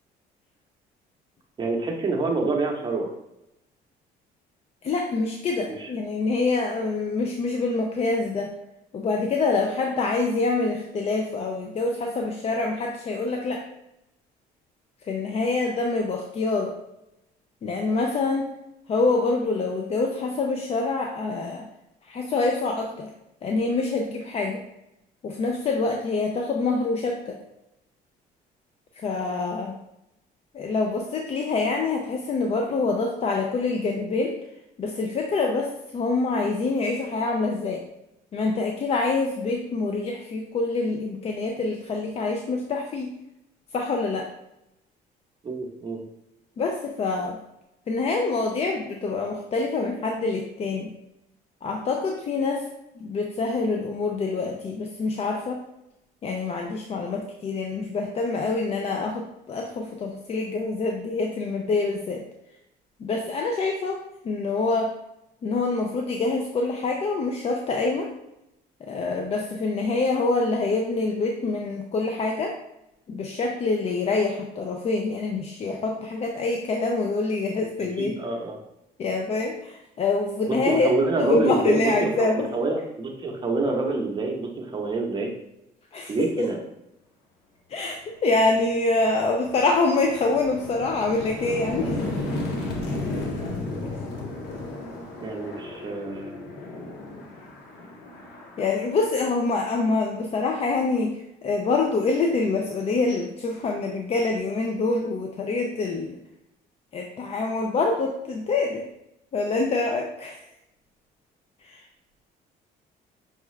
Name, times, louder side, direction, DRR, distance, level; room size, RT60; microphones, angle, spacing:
voice 1, 1.6-3.1 5.7-5.9 45.4-46.0 78.0-78.6 80.5-85.3 86.1-86.6 95.2-96.5, right 3 dB, 25° right, 1 dB, 0.8 m, -27 dB
voice 2, 4.8-8.5 8.9-13.6 15.0-16.7 17.6-18.5 18.9-21.7 22.0-23.1 23.4-24.6 25.2-27.4 28.9-29.7 30.5-34.3 34.8-37.8 38.3-43.1 43.7-44.3 46.6-47.4 47.9-50.9 51.6-52.7 53.0-55.6 56.2-62.2 63.0-64.9 65.4-68.1 68.8-72.5 73.1-78.1 79.0-80.9 81.2-82.5 85.9-86.5 87.7-91.9 92.6-94.1 98.6-106.2 106.9-108.8 109.3-110.4 111.6-111.8, left 3 dB, 40° left, 2 dB, 0.4 m, -26 dB
sound 1, 88.4-88.6 89.0-99.8, left 2 dB, 80° left, 0.8 m, -34 dB
5.6 x 2.3 x 3.1 m, 0.88 s
cardioid pair, 110°, 17 cm